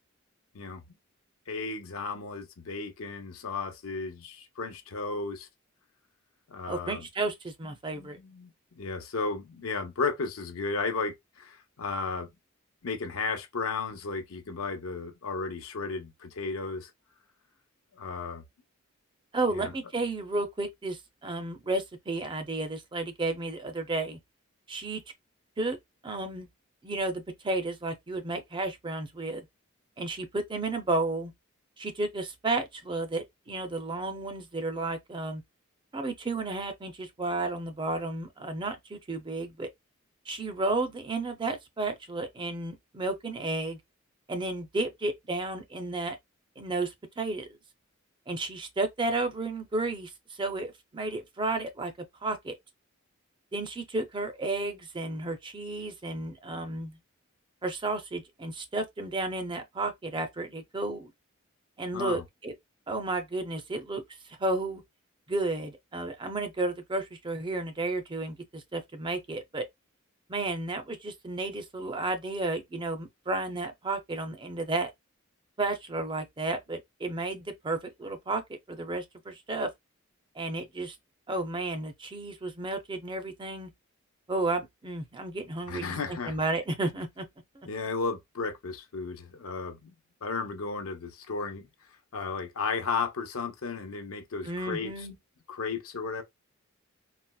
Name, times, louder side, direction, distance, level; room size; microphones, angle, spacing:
voice 1, 1.5-5.5 6.5-7.1 7.9-12.3 12.8-16.9 18.0-18.4 19.5-19.7 61.9-62.2 85.6-86.4 87.6-89.9 90.2-91.7 92.1-95.1 95.5-96.2, left 4 dB, 85° left, 0.7 m, -34 dB
voice 2, 6.7-8.2 19.3-24.2 24.7-25.0 25.6-25.8 26.0-26.5 26.8-29.5 30.0-31.3 31.8-35.4 35.9-39.7 40.3-43.8 44.3-46.2 46.6-47.5 48.3-50.1 50.4-51.9 52.2-52.5 53.5-57.0 57.6-61.1 61.8-62.5 62.9-64.0 64.3-64.8 65.3-69.6 70.3-74.9 75.6-79.7 80.4-80.9 81.3-83.7 84.3-87.2 94.4-95.2, right 2 dB, 25° right, 0.5 m, -32 dB
4.0 x 2.0 x 2.2 m
head